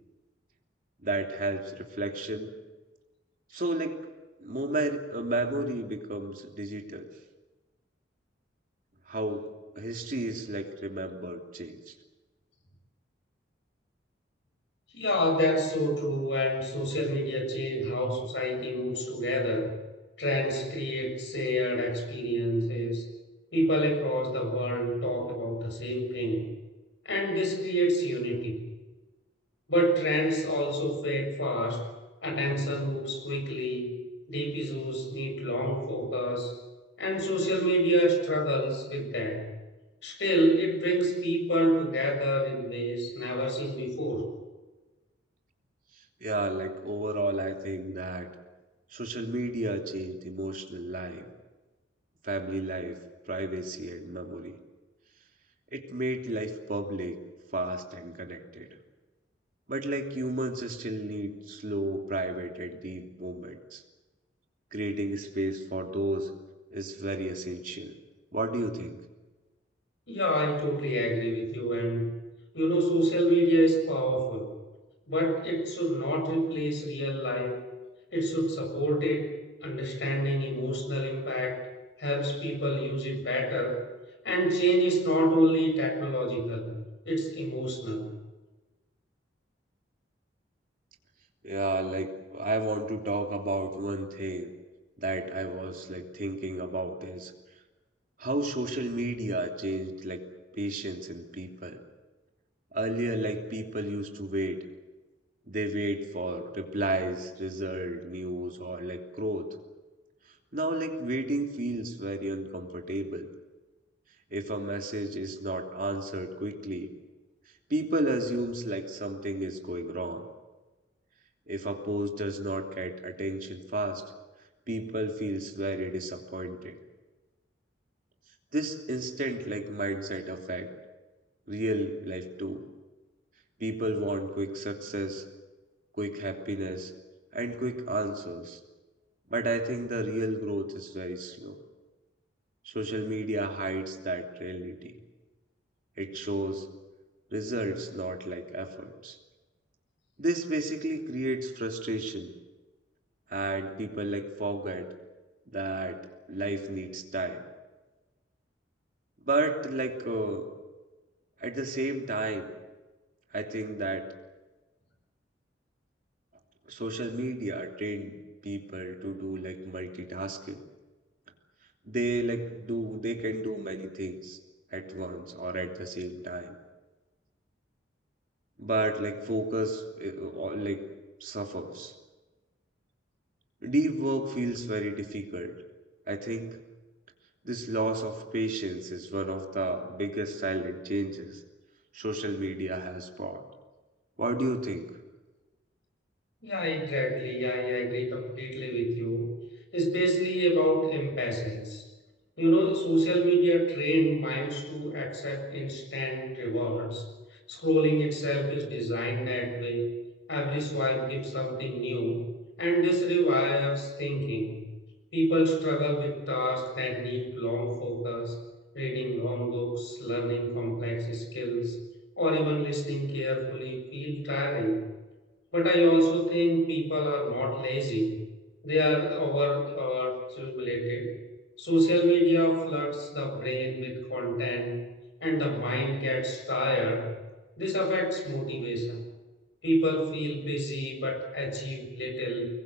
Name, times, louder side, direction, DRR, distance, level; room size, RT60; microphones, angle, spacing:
voice 1, 1.0-2.5 3.5-4.0 4.4-7.1 9.1-9.5 9.7-11.9 46.2-48.3 48.9-51.3 52.2-53.0 53.3-54.5 55.7-57.2 57.5-58.7 59.7-63.8 64.7-66.3 66.7-67.9 68.3-69.0 91.4-94.5 95.0-97.3 98.2-100.2 100.5-101.8 102.7-104.7 105.5-109.5 110.5-113.3 114.3-116.9 117.7-120.2 121.5-124.0 124.7-126.8 128.5-130.7 131.5-132.7 133.6-135.2 136.0-136.9 137.3-138.6 139.3-141.6 142.6-145.0 146.0-146.7 147.3-149.2 150.2-152.3 153.3-154.9 155.5-156.0 156.3-157.4 159.2-160.5 161.4-162.5 163.3-164.1 166.7-168.2 168.4-170.6 171.8-174.4 174.7-176.5 178.6-180.8 181.2-181.9 183.6-185.5 186.1-186.6 187.4-191.4 191.9-193.4 194.2-194.9, right 1 dB, 50° right, 3 dB, 3.1 m, -32 dB
voice 2, 14.9-19.7 20.2-23.0 23.5-26.5 27.1-28.6 29.7-31.9 32.2-33.9 34.3-36.5 37.0-39.5 40.0-44.3 70.1-72.1 72.5-74.5 75.1-77.6 78.1-79.3 79.6-81.6 82.0-83.8 84.2-86.7 87.1-88.1 196.4-199.3 199.7-201.8 202.4-207.0 207.5-209.9 210.3-212.3 212.6-214.7 215.1-218.4 218.7-221.8 222.2-224.8 225.5-228.2 228.6-231.2 231.6-234.9 235.2-237.1 237.6-239.0 239.6-242.5, equal, 75° left, 4 dB, 7.2 m, -28 dB
25.0 x 22.0 x 8.0 m, 1.2 s
head